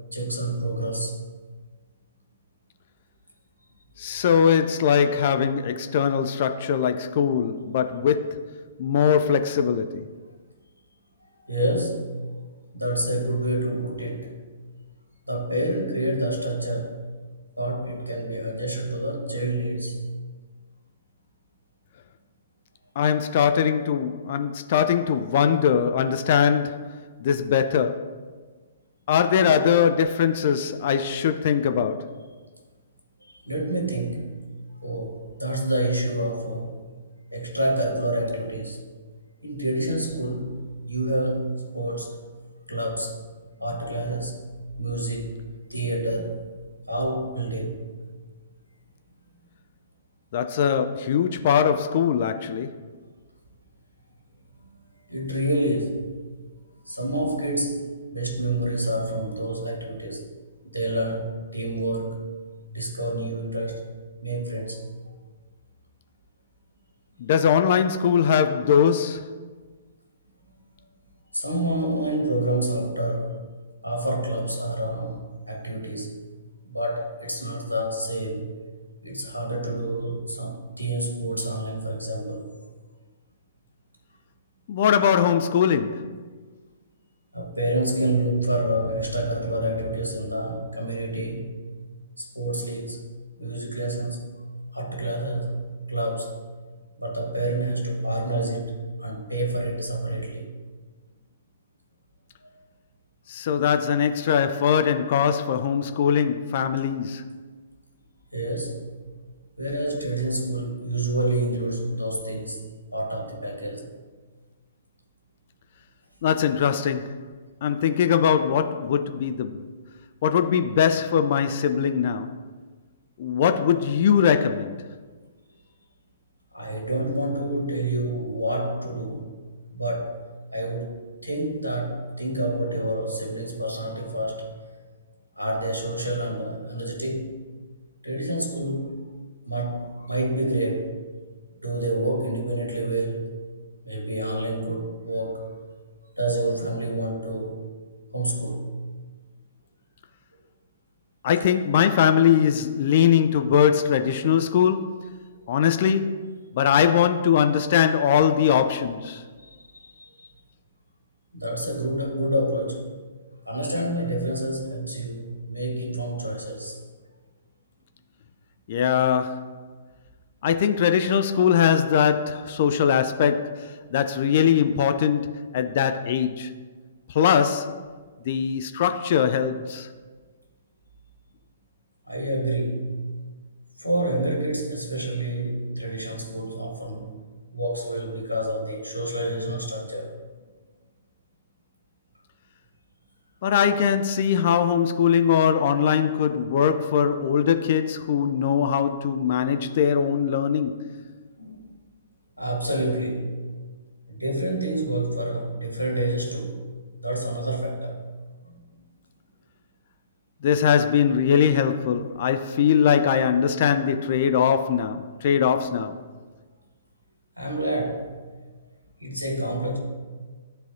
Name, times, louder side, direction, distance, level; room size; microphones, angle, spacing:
voice 1, 0.1-1.2 4.1-4.2 11.4-12.2 12.7-14.4 15.3-17.0 17.6-20.0 33.4-34.4 34.7-36.8 37.3-38.8 39.4-42.2 42.7-43.2 43.6-44.4 44.8-45.4 45.7-46.4 46.9-47.8 55.1-56.1 56.8-60.3 60.6-62.2 62.7-63.9 64.2-64.8 71.3-73.5 73.8-76.1 76.6-78.5 79.0-82.5 87.3-91.5 92.2-93.0 93.4-94.3 94.7-96.4 97.0-100.4 108.3-108.8 109.6-112.6 112.9-114.0 126.5-129.3 129.7-130.2 130.5-134.5 135.4-137.3 138.0-139.0 139.4-140.9 141.6-143.4 143.8-145.5 146.2-147.6 148.1-148.7 155.3-155.5 159.4-160.3 161.3-162.9 163.4-166.8 182.1-182.9 183.8-187.2 187.5-190.1 201.4-201.6 202.4-203.3 204.1-206.6 207.0-208.0 208.5-208.7 217.4-218.2 219.0-219.8, right 1 dB, 85° right, 1.4 m, -28 dB
voice 2, 4.0-10.1 23.0-28.2 29.1-32.1 50.3-52.8 67.2-69.4 84.7-86.1 103.3-107.3 116.2-117.2 117.6-119.6 120.2-122.3 123.2-124.8 151.2-155.1 155.5-159.2 168.7-169.6 170.4-176.5 177.1-177.9 178.3-179.9 193.4-200.9 210.4-216.0, left 8 dB, 45° left, 0.3 m, -21 dB
11.5 x 4.1 x 2.6 m
figure-of-eight pair, 120°, 0 cm